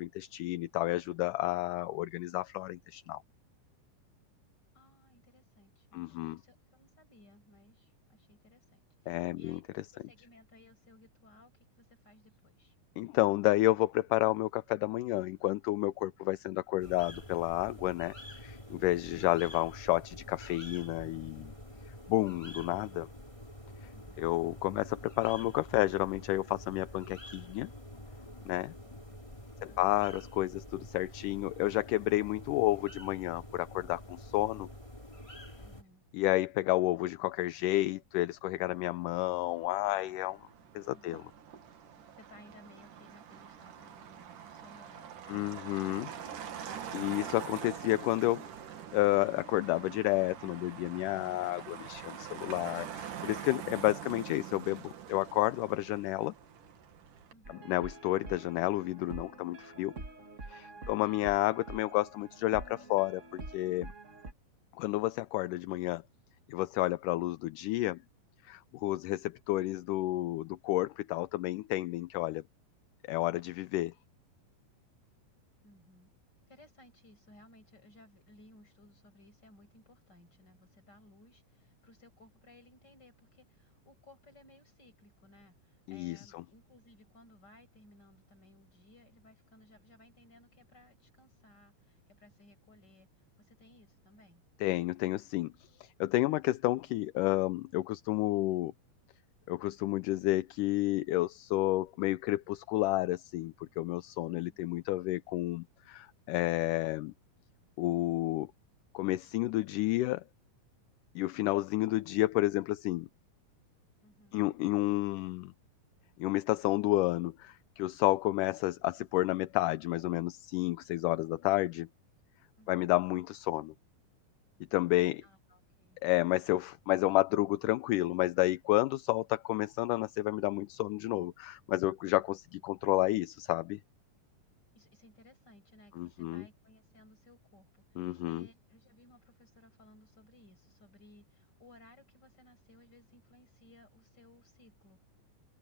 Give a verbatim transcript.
o intestino e tal, e ajuda a organizar a flora intestinal. Ah, interessante. Uhum. Isso eu eu não sabia, mas achei interessante. É E bem aí, dando interessante. seguimento aí ao seu ritual, o que que você faz depois? Então, daí eu vou preparar o meu café da manhã, enquanto o meu corpo vai sendo acordado pela água, né, em vez de já levar um shot de cafeína e bum, do nada, eu começo a preparar o meu café. Geralmente aí eu faço a minha panquequinha, né, separo as coisas tudo certinho. Eu já quebrei muito ovo de manhã por acordar com sono, Uhum. e aí pegar o ovo de qualquer jeito, ele escorregar na minha mão, ai, é um pesadelo. Você tá ainda meio que naquele estado de sonolência. Uhum. E isso acontecia quando eu, hã, acordava direto, não bebia minha água, mexia no celular. Por isso que é basicamente é isso, eu bebo eu acordo, abro a janela, Uhum. né, o estore da janela, o vidro não, que tá muito frio, tomo a minha água. Também eu gosto muito de olhar pra fora, porque quando você acorda de manhã e você olha pra luz do dia, os receptores do do corpo e tal também entendem que: "Olha, é hora de viver". Uhum. Interessante isso, realmente eu já vi li um estudo sobre isso e é muito importante, né, você dá luz para o seu corpo para ele entender, porque o corpo ele é meio cíclico, né, eh, Isso. inclusive quando vai terminando também o dia, ele vai ficando já já vai entendendo que é para descansar, que é para se recolher. Você tem isso também? Tenho, tenho sim. Eu tenho uma questão que, hã, eu costumo eu costumo dizer que eu sou meio crepuscular, assim, porque o meu sono ele tem muito a ver com, eh, o comecinho do dia e o finalzinho do dia, por exemplo, assim, em Uhum. um em um em uma estação do ano, que o sol começa a se pôr na metade, mais ou menos cinco, seis horas da tarde, vai me Uhum. dar muito sono. E também Ah, ok. é, mas se eu f mas eu madrugo tranquilo, mas daí quando o sol tá começando a nascer vai me dar muito sono de novo, mas eu já consegui controlar isso, sabe. Isso isso é interessante, né, que você Uhum, vai conhecendo o seu corpo. uhum, Eh, eu já vi uma professora falando sobre isso, sobre o horário que você nasceu, às vezes influencia o seu ciclo.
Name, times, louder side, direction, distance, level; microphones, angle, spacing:
voice 1, 0.0-3.2 5.9-6.4 9.1-9.6 13.0-21.5 22.1-23.1 23.8-23.9 24.2-27.7 28.5-28.7 29.6-34.7 36.1-40.4 40.8-41.2 45.3-46.1 46.9-48.5 48.9-56.3 57.5-59.9 60.5-63.9 64.8-66.0 66.5-68.0 68.4-72.4 73.0-73.9 85.9-86.4 94.6-95.5 95.8-98.7 99.5-107.1 107.8-108.5 108.9-110.2 111.2-113.1 114.3-115.5 116.2-121.9 122.7-123.7 124.7-125.2 126.0-133.8 136.0-136.4 138.0-138.5, left 18 dB, 80° left, 2.0 m, -30 dB
voice 2, 4.7-9.6 9.9-12.8 23.9-24.3 29.6-29.9 35.6-36.0 40.9-41.3 41.9-46.8 57.3-57.7 60.8-61.1 75.6-76.1 76.5-93.1 93.4-94.4 104.3-104.6 114.0-114.4 122.6-123.0 125.2-126.0 134.7-145.0, left 1 dB, 25° left, 7.2 m, -60 dB
sound 1, 16.8-35.8, left 1 dB, 10° left, 3.0 m, -48 dB
Motor vehicle (road), 38.6-57.3, right 8 dB, 65° right, 3.5 m, -45 dB
sound 2, 57.4-64.3, right 3 dB, 25° right, 2.1 m, -47 dB
omnidirectional pair, 4.1 m